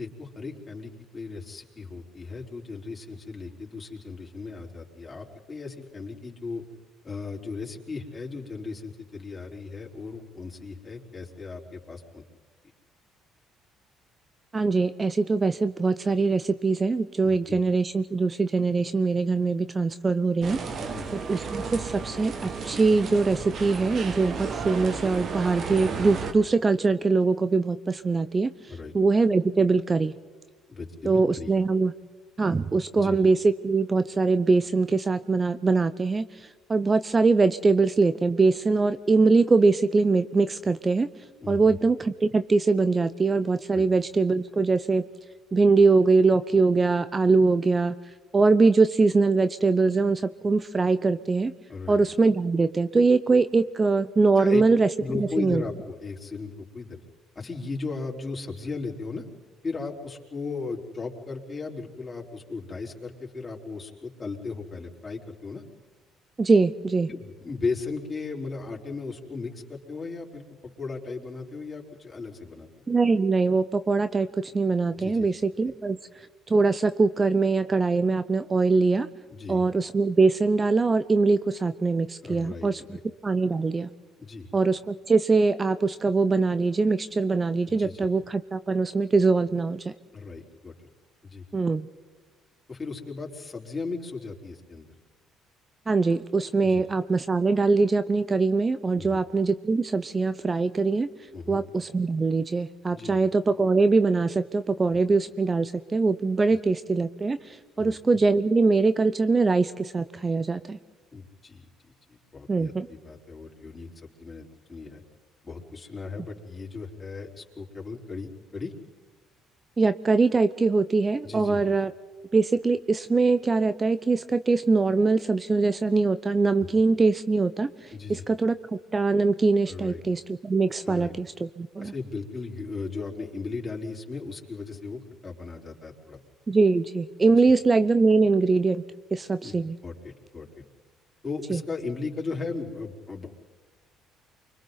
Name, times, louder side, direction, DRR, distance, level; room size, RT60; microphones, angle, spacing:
voice 1, 0.0-6.6 7.0-12.2 17.2-17.6 20.8-21.1 28.7-28.9 30.7-31.5 32.9-33.2 41.4-41.8 43.7-43.8 51.7-52.0 54.4-54.6 55.0-57.0 57.3-59.2 59.6-65.6 67.1-70.5 70.8-72.7 75.0-75.3 75.7-75.8 79.3-79.6 82.2-83.0 84.2-84.5 87.6-88.1 90.1-90.7 91.2-91.4 92.7-94.9 96.6-96.8 99.0-99.2 101.3-101.6 102.9-103.2 107.8-108.0 111.1-115.0 115.4-118.7 121.2-121.6 127.9-128.2 129.7-130.0 130.8-131.1 131.8-136.2 139.4-140.5 141.2-143.3, left 4 dB, 25° left, -1 dB, 4.2 m, -36 dB
voice 2, 14.5-20.6 21.1-30.1 31.1-31.9 32.4-41.1 41.5-45.0 45.5-47.9 48.3-51.5 51.9-54.9 55.1-55.6 66.4-67.1 72.9-76.0 76.5-79.1 79.5-82.8 83.2-83.9 84.5-89.9 91.5-91.9 95.9-101.1 101.5-110.8 112.5-112.9 119.8-121.9 122.3-128.5 128.9-131.9 136.5-138.8 139.1-139.8 141.5-141.6, right 4 dB, 30° right, 12 dB, 0.7 m, -22 dB
sound 1, 20.4-26.3, right 5 dB, 50° right, 1.9 m, -33 dB
29.5 x 24.0 x 4.0 m, 1.4 s
hypercardioid pair, 55°, 0 cm